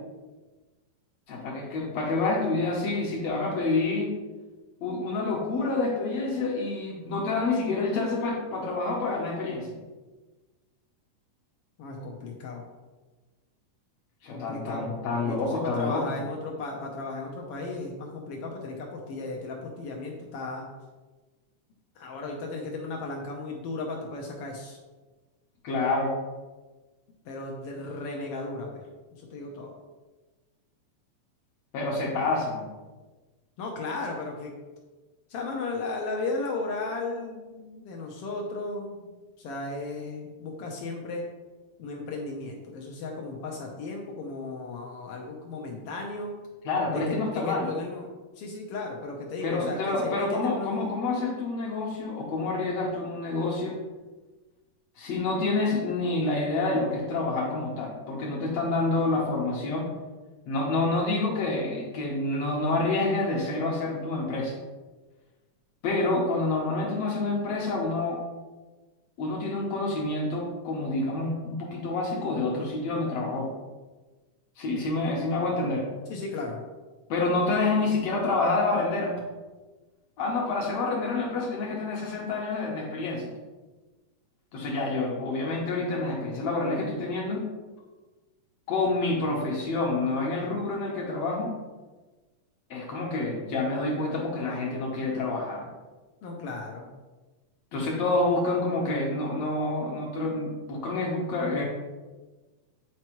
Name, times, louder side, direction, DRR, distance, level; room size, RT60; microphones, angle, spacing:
voice 1, 1.3-4.1 4.8-9.8 14.2-16.2 25.6-26.1 31.7-32.7 46.6-47.7 49.4-53.8 55.0-59.9 60.5-64.5 65.8-68.2 69.2-73.5 74.6-75.8 77.1-79.1 80.2-83.3 84.5-87.4 88.7-91.5 92.7-95.7 97.7-101.6, left 2 dB, 70° left, -2 dB, 1.8 m, -28 dB
voice 2, 11.8-12.6 14.3-20.6 22.0-24.8 27.2-28.8 29.2-29.7 33.6-34.5 35.3-39.1 39.4-41.2 41.8-46.3 46.9-48.1 48.4-51.0 76.1-76.6 96.2-96.9, left 3 dB, 85° left, 0 dB, 1.3 m, -35 dB
8.5 x 4.6 x 3.0 m, 1.2 s
omnidirectional pair, 3.6 m